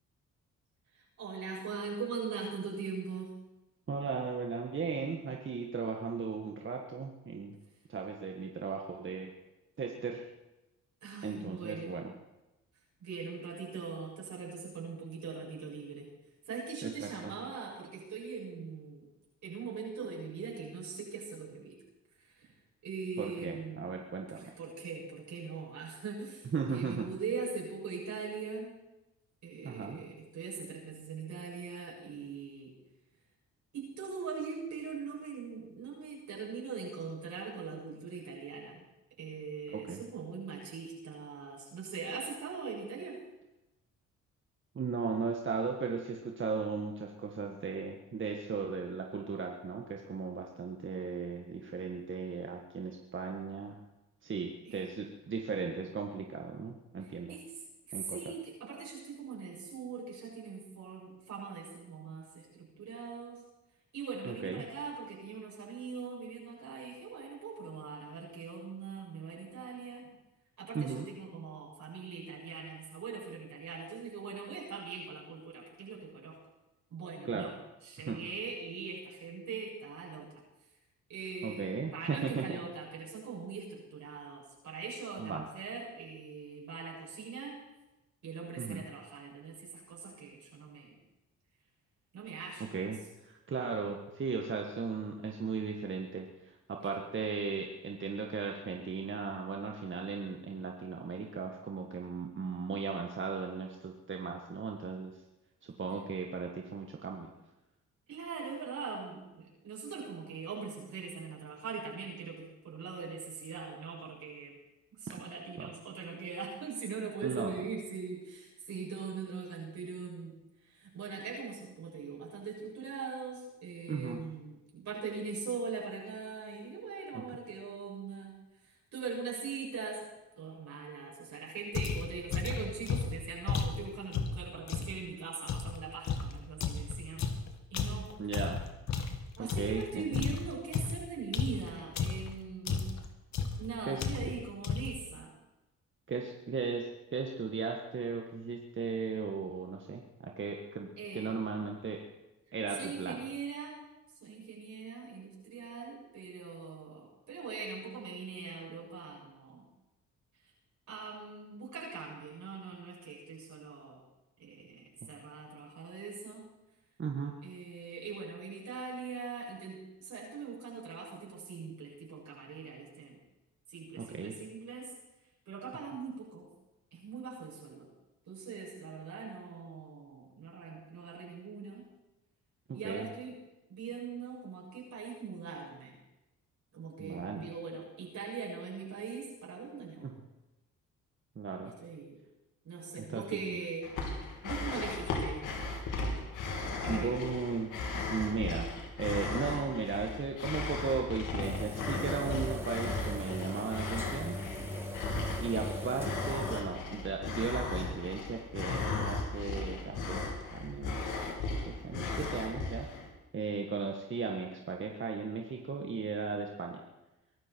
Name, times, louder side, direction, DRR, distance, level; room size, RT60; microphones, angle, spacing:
voice 1, 0.9-3.3 11.0-12.1 13.0-16.1 16.5-19.0 19.4-21.8 22.2-22.5 22.8-23.9 24.3-28.7 29.4-32.7 33.7-38.8 39.2-43.2 54.6-54.9 57.0-57.6 57.9-63.4 63.9-70.1 70.6-76.4 76.9-80.4 81.1-87.7 88.2-90.9 92.1-92.9 108.1-114.5 114.9-120.4 120.6-128.3 128.6-130.1 130.4-137.3 137.7-138.2 139.4-142.9 143.6-145.3 151.0-151.4 152.5-153.8 154.2-159.7 160.9-164.0 164.4-166.5 167.4-173.2 173.7-174.9 175.5-176.5 176.9-177.9 178.3-181.9 182.7-183.4 183.7-186.0 186.7-190.1 191.6-192.2 192.6-195.7 196.8-197.2 199.4-199.6, right 5 dB, 70° right, -3 dB, 7.2 m, -41 dB
voice 2, 3.9-7.5 7.9-9.3 9.8-10.2 11.2-12.1 16.8-17.3 23.2-24.5 26.5-27.1 29.6-30.0 39.7-40.0 44.7-53.8 54.2-57.3 57.9-58.2 64.2-64.6 70.7-71.0 77.2-77.5 78.1-78.2 81.4-82.6 85.2-85.5 88.6-88.8 92.6-105.1 105.8-107.3 115.6-115.7 117.2-117.5 123.9-124.2 127.1-127.2 138.2-138.6 139.4-140.3 143.9-144.0 146.1-152.0 152.5-153.2 167.0-167.3 174.0-174.3 182.7-183.1 187.0-187.4 190.0-190.1 191.3-191.7 193.0-193.6 196.9-197.7 198.1-204.4 205.4-210.2 210.5-211.1 211.6-212.9 213.3-216.8, right 5 dB, 40° right, 2 dB, 1.7 m, -36 dB
sound 1, 131.7-135.0 135.5-139.8 140.1-142.3 142.7-143.1 143.3-143.7 144.0-144.4 144.6-145.0, left 5 dB, 65° left, 2.0 m, -33 dB
sound 2, 193.8-213.1, left 3 dB, 90° left, 3.1 m, -36 dB
sound 3, 201.4-206.6, equal, 10° right, 1.8 m, -39 dB
23.0 x 13.0 x 4.6 m, 0.99 s
cardioid pair, 90°, 30 cm